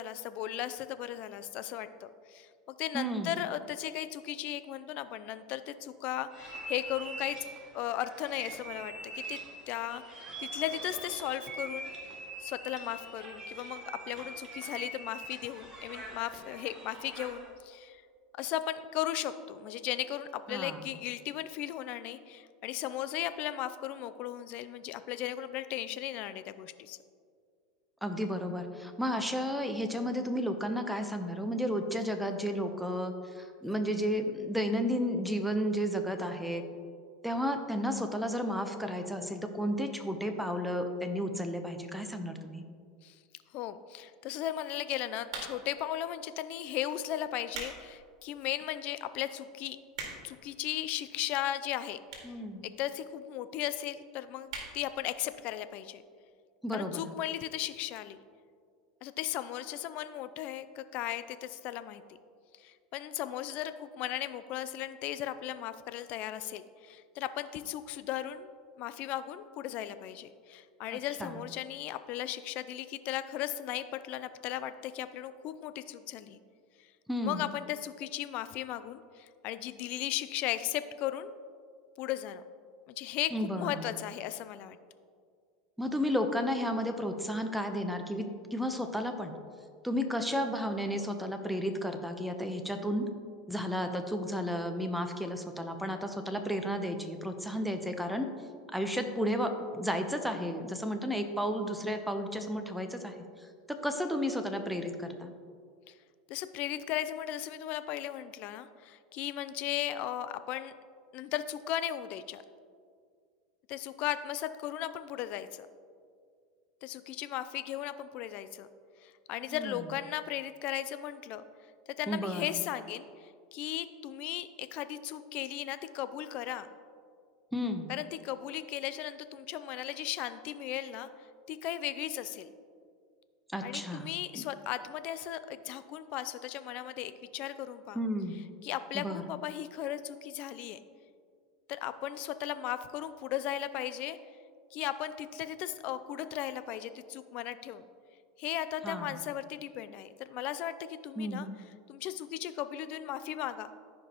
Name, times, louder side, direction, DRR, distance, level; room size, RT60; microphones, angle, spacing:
voice 1, 0.0-2.5 2.8-7.4 7.7-9.4 9.7-11.9 12.4-18.0 18.4-27.0 43.0-43.2 43.5-49.8 50.2-52.0 52.6-56.0 56.7-58.2 59.0-62.0 62.6-68.5 68.8-76.4 77.2-81.3 82.0-82.4 82.9-84.8 105.9-106.0 106.3-110.7 111.1-112.4 113.7-115.7 116.8-118.7 119.0-121.4 122.0-126.7 127.9-131.1 131.5-132.5 133.6-138.0 138.6-140.8 141.7-144.2 144.7-147.8 148.4-151.5 151.9-153.7, left 12 dB, 50° left, 12 dB, 0.5 m, -36 dB
voice 2, 2.9-3.3 20.5-20.8 28.0-36.6 37.2-42.6 52.2-52.6 56.6-57.0 70.9-71.4 77.1-77.4 83.3-83.9 85.8-89.3 89.8-93.1 93.5-98.3 98.7-103.1 103.7-105.3 119.5-119.8 122.1-122.6 127.5-127.9 133.5-134.1 137.9-138.4 138.9-139.2 148.8-149.1 151.2-151.5, equal, ahead, 6 dB, 0.8 m, -33 dB
sound 1, 6.3-17.5, right 1 dB, 25° right, 2.1 m, -43 dB
sound 2, 45.3-45.8 46.5-46.7 47.3-47.8 48.2-48.3 48.9-49.0 49.2-49.3 49.6-50.4 51.2-51.3 52.1-52.4 52.7-52.8 53.0-53.1 53.3-53.4 53.7-54.0 54.4-54.7 55.1-55.2 55.4-55.5, right 4 dB, 80° right, 2.0 m, -41 dB
14.0 x 5.2 x 3.0 m, 2.1 s
supercardioid pair, 110°, 3 cm